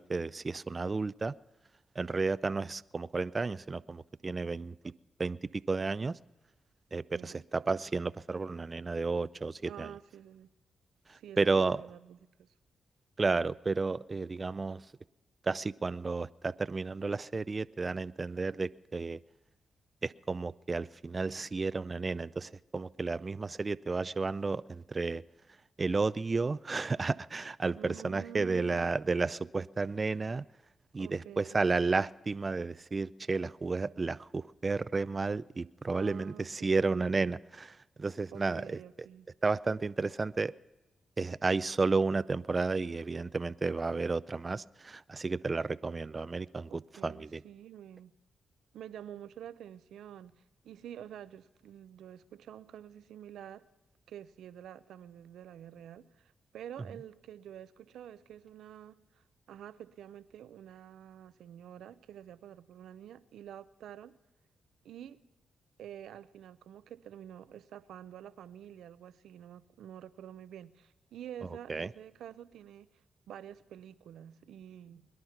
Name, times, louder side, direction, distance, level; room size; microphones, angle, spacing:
voice 1, 0.0-1.3 2.0-4.8 5.2-6.2 6.9-9.9 11.1-11.8 13.2-14.9 15.4-19.2 20.0-25.2 25.8-30.4 30.9-38.8 39.4-40.5 41.2-47.4 71.7-71.9, right 3 dB, 40° right, 0.4 m, -32 dB
voice 2, 7.1-7.4 9.6-10.5 11.1-11.4 11.7-12.5 27.8-28.9 31.0-31.7 35.9-36.9 38.3-39.3 46.7-48.1 48.7-53.7 54.1-64.1 64.8-65.2 65.8-72.9 73.3-75.1, right 10 dB, 80° right, 0.6 m, -48 dB
22.0 x 11.0 x 5.8 m
supercardioid pair, 55°, 0 cm